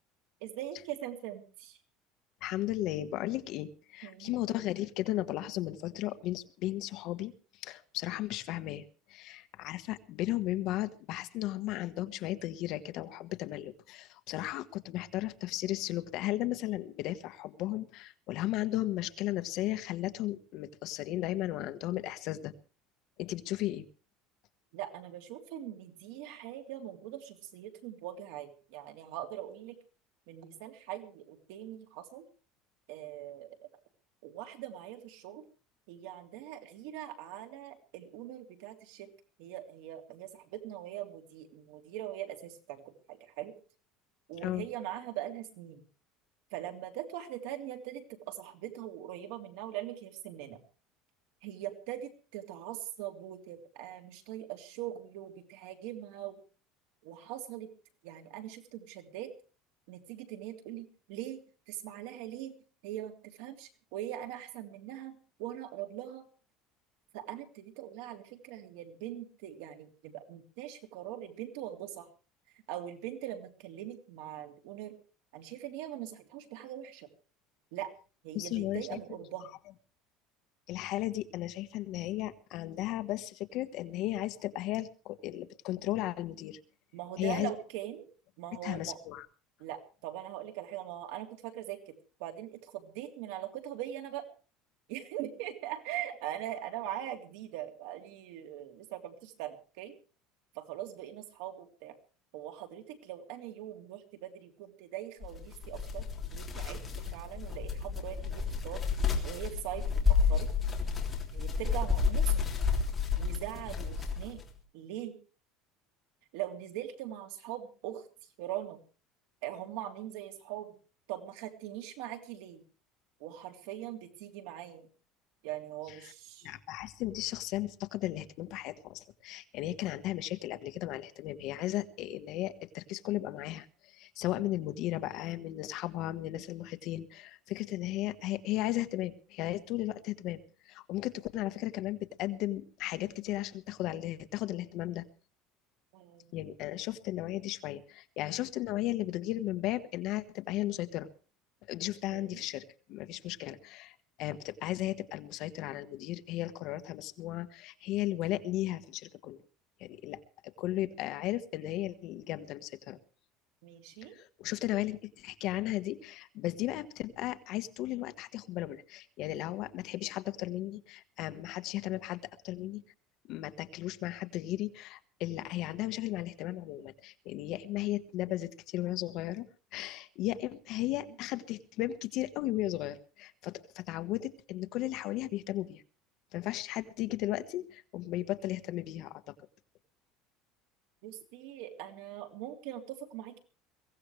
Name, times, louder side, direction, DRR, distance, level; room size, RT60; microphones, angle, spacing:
voice 1, 0.4-1.8 4.0-4.3 24.7-29.8 30.3-32.2 32.9-33.6 34.2-35.4 35.9-39.1 39.4-43.5 44.3-45.8 46.5-50.6 51.4-56.4 57.0-57.7 58.0-59.3 59.9-62.6 62.8-66.2 67.1-72.1 72.7-75.0 75.3-77.1 77.7-77.9 78.2-79.5 86.9-88.0 88.4-89.0 89.6-91.9 92.2-94.2 94.9-99.9 100.5-102.0 102.3-106.0 106.3-108.8 109.2-110.5 111.3-112.4 113.2-114.4 114.7-115.2 116.3-118.0 118.4-118.8 119.4-120.8 121.1-122.6 123.2-124.9 125.4-126.5 145.9-146.4 152.1-152.4 163.6-164.2 180.9-181.2 191.0-193.4, right 12 dB, 80° right, 5 dB, 3.0 m, -41 dB
voice 2, 2.4-7.3 7.6-22.5 23.2-23.8 44.4-44.7 78.3-79.0 80.7-86.6 87.2-87.5 88.6-89.2 126.0-126.1 126.4-145.0 146.3-151.1 151.7-159.4 159.8-163.0 164.1-172.2 172.4-172.8 173.3-185.8 186.3-189.2, left 15 dB, 55° left, 9 dB, 1.3 m, -35 dB
sound 1, 105.2-114.5, left 5 dB, 15° left, 3.5 m, -31 dB
22.5 x 16.5 x 3.3 m, 0.36 s
cardioid pair, 165°, 0 cm